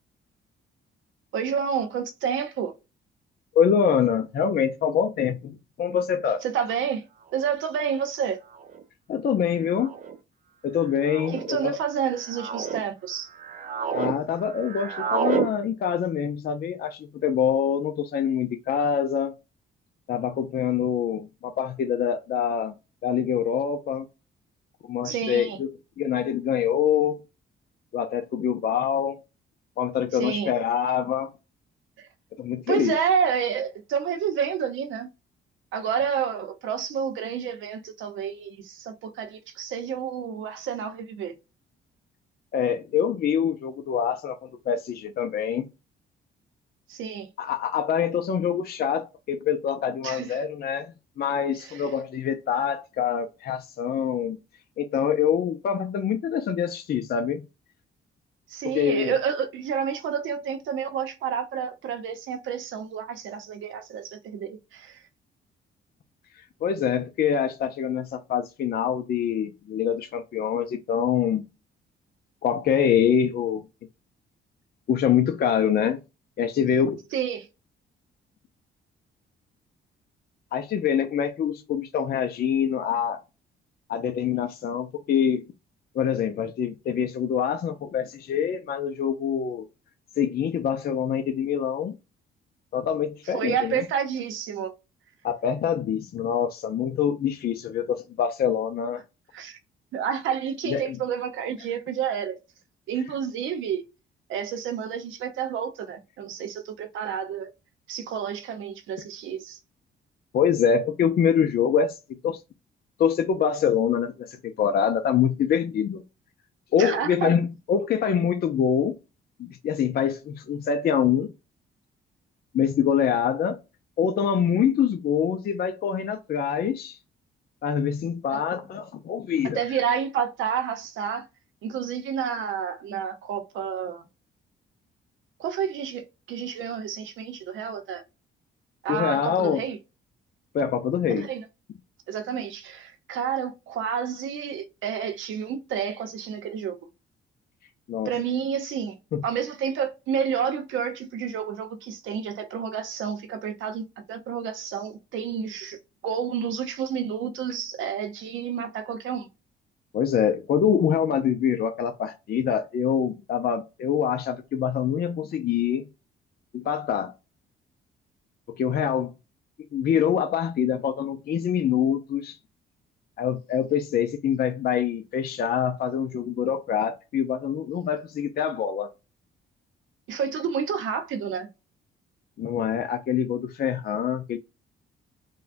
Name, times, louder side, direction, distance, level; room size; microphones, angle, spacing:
voice 1, 1.3-2.7 6.4-7.0 7.3-8.4 11.3-13.3 25.0-25.6 30.1-30.5 32.0-32.1 32.7-35.1 35.7-41.3 46.9-47.3 50.0-50.4 51.7-51.9 58.5-65.0 77.1-77.5 93.3-94.7 99.3-99.6 99.9-102.4 102.9-103.8 104.3-107.5 107.9-109.6 116.8-117.3 128.3-128.4 129.6-131.3 131.6-134.0 135.4-138.0 138.8-139.8 141.1-141.4 142.1-146.8 148.0-148.9 149.2-159.3 180.1-181.5, right 7 dB, 80° right, 0.7 m, -29 dB
voice 2, 3.6-6.5 9.1-9.9 10.6-11.8 13.9-19.3 20.1-22.7 23.0-24.1 24.9-27.2 27.9-29.2 29.8-31.3 32.4-32.9 42.5-45.7 47.4-54.4 54.8-57.4 58.7-59.1 66.4-71.4 72.4-73.6 74.9-76.0 76.4-77.0 80.5-83.2 83.9-85.5 85.9-89.7 90.2-91.9 92.7-93.8 95.2-99.0 100.7-101.0 110.3-112.0 112.2-112.4 113.0-116.0 116.7-119.0 119.4-121.3 122.5-123.6 124.0-127.0 127.6-129.6 138.9-139.6 140.5-141.3 147.9-148.1 149.1-149.2 159.9-165.8 166.5-167.1 168.6-169.1 169.7-172.4 173.2-178.9 182.4-184.4, left 8 dB, 50° left, 0.5 m, -25 dB
sound 1, 7.4-7.5 8.5-8.8 9.8-10.1 11.0-11.5 12.1-12.8 13.3-14.2 14.4-15.5, right 7 dB, 40° right, 0.5 m, -29 dB
3.4 x 2.2 x 2.5 m
cardioid pair, 90°, 20 cm